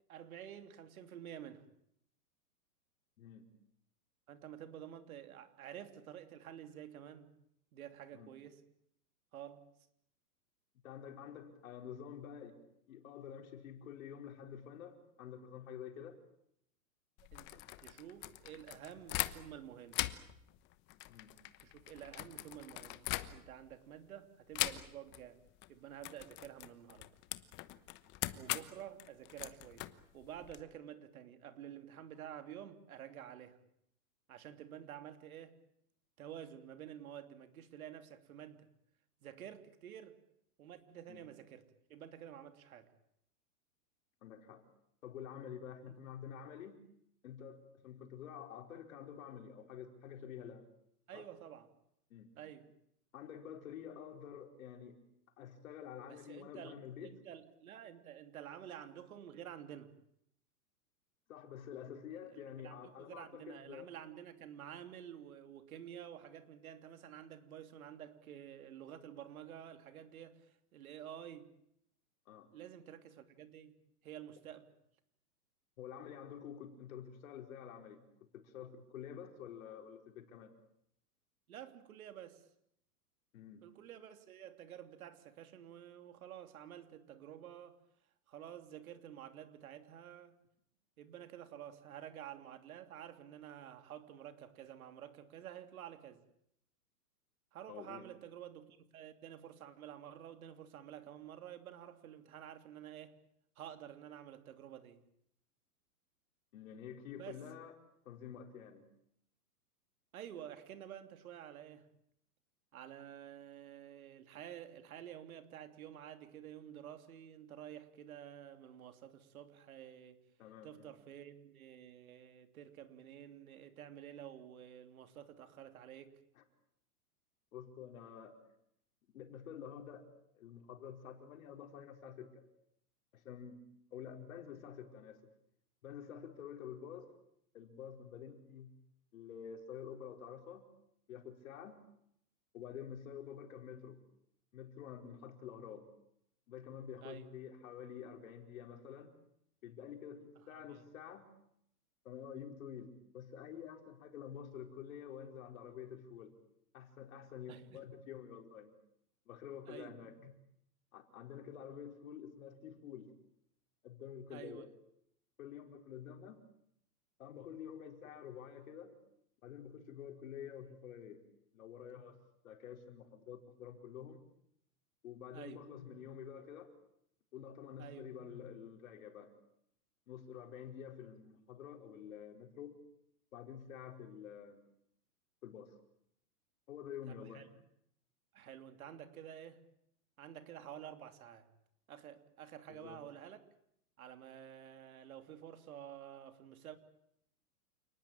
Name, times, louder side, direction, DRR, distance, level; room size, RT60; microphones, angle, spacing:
voice 1, 0.1-1.6 4.3-7.3 7.7-8.6 9.3-9.6 17.3-20.1 21.6-25.4 25.7-27.1 28.3-29.8 30.1-33.6 34.3-35.5 36.2-38.7 39.2-40.2 40.6-42.9 45.9-46.0 51.1-51.7 52.4-52.7 56.1-56.8 57.0-59.9 62.3-71.5 72.5-73.8 74.0-74.7 81.5-82.5 83.6-87.8 88.3-90.4 91.0-96.2 97.5-103.1 103.6-105.0 107.2-107.4 110.1-111.9 112.7-120.2 120.6-126.2 147.0-147.3 150.5-150.8 157.5-157.8 159.7-160.0 164.3-164.6 175.3-175.6 177.8-178.1 187.1-187.5 188.3-189.6 190.2-191.5 191.9-193.4 194.0-196.8, right 10 dB, 60° right, 9 dB, 3.1 m, -50 dB
voice 2, 3.2-3.5 8.1-8.3 10.8-12.6 12.9-16.2 21.1-21.3 41.1-41.2 44.2-44.6 45.0-46.8 47.2-50.6 51.1-51.3 52.1-52.3 53.1-55.0 55.4-57.1 61.3-63.9 72.3-72.5 75.8-78.1 78.3-80.5 83.3-83.6 97.7-98.1 106.5-107.8 108.0-108.9 120.4-120.9 126.3-126.4 127.5-128.3 129.1-130.1 130.3-132.4 133.1-133.6 133.9-135.2 135.8-137.1 137.5-138.7 139.1-140.7 141.1-141.8 142.5-144.0 144.5-145.9 146.5-149.1 149.6-151.3 152.0-156.3 156.7-158.7 159.3-160.3 160.9-163.1 163.8-164.7 165.4-166.4 167.2-168.9 169.4-171.2 171.5-172.2 172.4-174.2 175.0-176.7 177.3-179.3 180.1-182.8 183.3-184.6 185.4-185.8 186.7-187.5 192.7-193.0, left 8 dB, 60° left, 5 dB, 5.0 m, -49 dB
sound 1, 17.2-19.6 19.9-23.7 24.5-25.2 25.5-25.7 26.0-30.6, left 18 dB, 25° left, 1.0 m, -41 dB
29.0 x 19.5 x 8.9 m, 0.74 s
hypercardioid pair, 155°, 47 cm